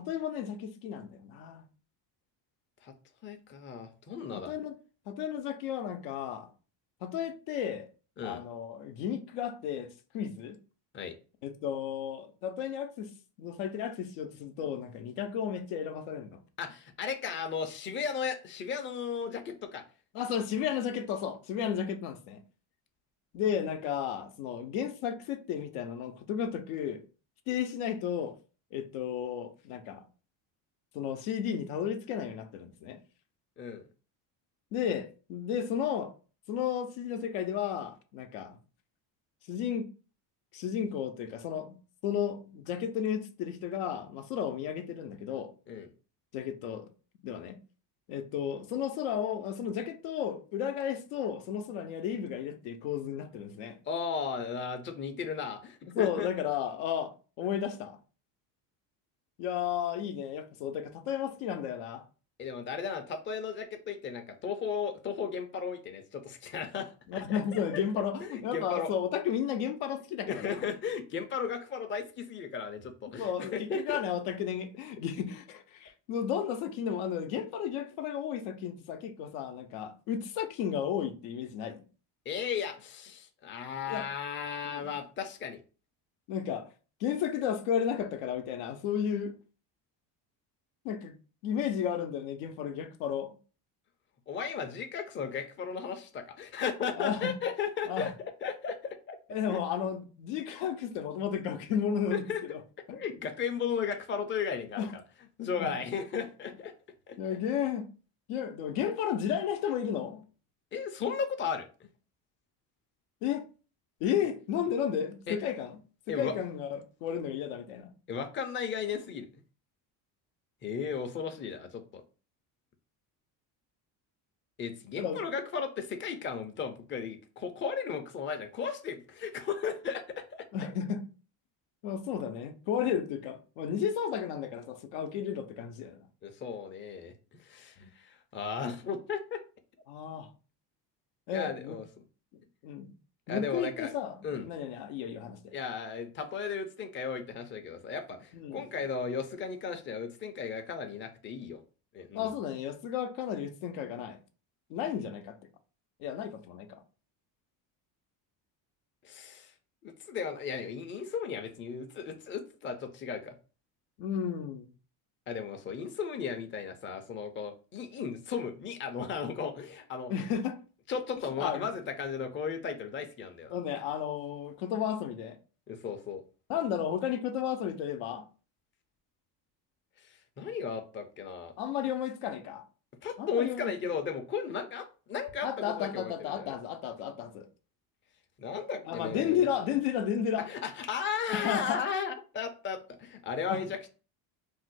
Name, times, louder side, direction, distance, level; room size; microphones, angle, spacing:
voice 1, 0.0-1.7 4.3-4.8 5.1-6.5 7.0-7.9 8.2-10.6 11.4-13.1 13.4-16.4 20.1-22.4 23.3-27.0 27.5-28.3 28.7-30.1 30.9-33.0 34.7-36.1 36.5-38.6 39.5-39.9 40.5-41.8 42.0-45.5 46.3-46.9 47.2-47.6 48.1-53.8 55.9-58.0 59.4-62.0 67.1-70.6 73.2-81.8 83.9-84.1 84.6-84.9 86.3-86.7 87.0-89.3 90.8-91.2 91.4-93.4 97.0-97.4 97.9-98.1 99.3-102.6 102.9-103.0 104.8-104.9 105.6-105.7 107.2-107.9 108.3-110.2 113.2-113.5 114.0-115.8 116.1-117.9 124.9-125.2 130.5-131.1 131.8-136.0 137.8-137.9 139.9-140.3 141.3-141.8 142.6-142.9 143.3-145.5 148.3-148.7 152.1-154.2 154.7-155.4 156.0-156.8 164.0-164.7 170.1-170.6 171.4-171.7 173.5-175.4 176.5-178.3 181.6-182.6 183.2-183.7 185.4-187.5 188.9-190.5 191.3-191.8 193.5-193.6, left 9 dB, 80° left, 0.6 m, -33 dB
voice 2, 3.2-4.5 8.2-8.4 10.9-11.1 16.6-19.8 33.6-33.8 45.7-45.9 53.9-56.3 62.4-68.9 70.3-74.0 82.3-85.6 94.3-98.1 98.4-99.2 99.5-99.6 102.1-102.4 102.9-105.0 105.4-106.7 107.1-107.4 110.7-111.7 115.3-115.4 116.1-116.3 118.1-119.3 120.6-122.0 124.6-130.2 136.2-137.1 137.4-139.4 141.3-141.9 143.3-143.9 144.2-144.5 145.5-151.6 151.9-152.3 159.0-159.5 159.8-163.3 165.3-170.1 170.9-173.5 175.7-176.2 180.1-181.5 183.0-186.5 188.4-189.5 190.5-193.9, left 6 dB, 25° left, 0.5 m, -35 dB
2.7 x 2.0 x 4.0 m
supercardioid pair, 90°, 48 cm